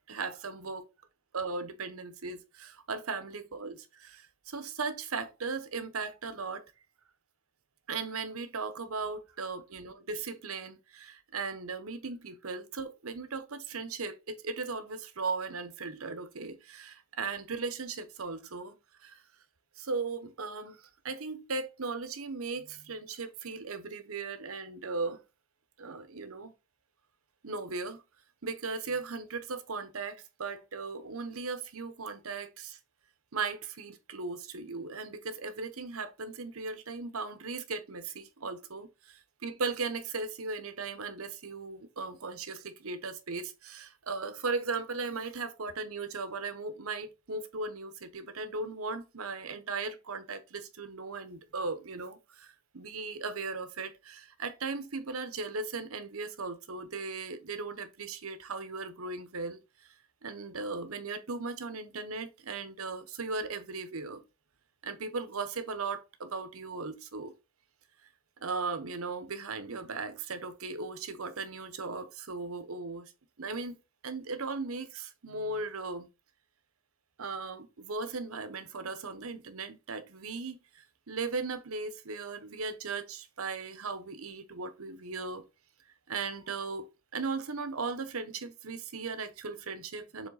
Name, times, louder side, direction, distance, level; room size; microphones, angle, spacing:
voice 1, 0.1-0.9 1.3-6.6 7.9-18.7 19.0-19.2 19.8-25.2 25.8-26.5 27.4-28.0 28.4-32.8 33.3-38.9 39.4-59.9 60.2-64.2 64.8-67.3 68.4-73.1 73.4-73.8 74.0-76.1 77.2-85.4 86.1-86.9 87.1-90.3, right 4 dB, 80° right, 1.0 m, -37 dB
7.3 x 3.8 x 4.0 m
head